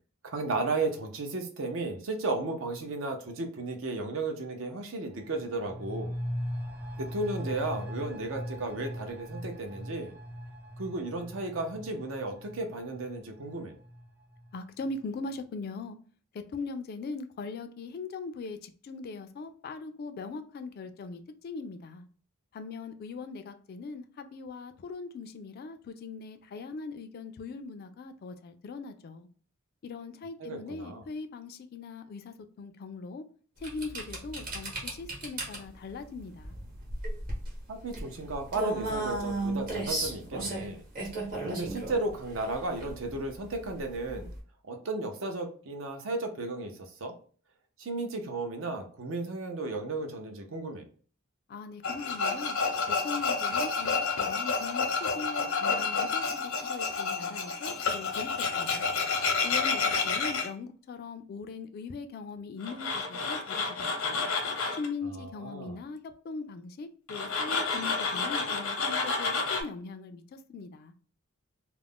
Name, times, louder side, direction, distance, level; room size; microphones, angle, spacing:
voice 1, 0.3-6.1 7.0-10.1 10.8-13.7 30.4-31.0 37.7-40.8 41.4-44.3 44.7-47.1 47.8-50.9 65.0-65.8, right 2 dB, 70° right, 0.5 m, -34 dB
sound 1, 5.1-14.5 14.8-14.9, equal, 10° right, 0.5 m, -40 dB
voice 2, 14.5-16.0 16.5-22.1 22.5-29.3 29.8-33.2 33.6-36.6 51.5-52.6 53.0-58.3 58.6-58.9 59.4-63.6 64.0-64.2 64.7-70.2 70.5-70.9, left 4 dB, 50° left, 0.3 m, -40 dB
sound 2, 33.6-44.4, right 2 dB, 45° right, 0.9 m, -35 dB
Tools, 51.8-60.5 62.6-64.9 67.1-69.6, left 4 dB, 85° left, 0.7 m, -30 dB
2.4 x 2.0 x 3.5 m
head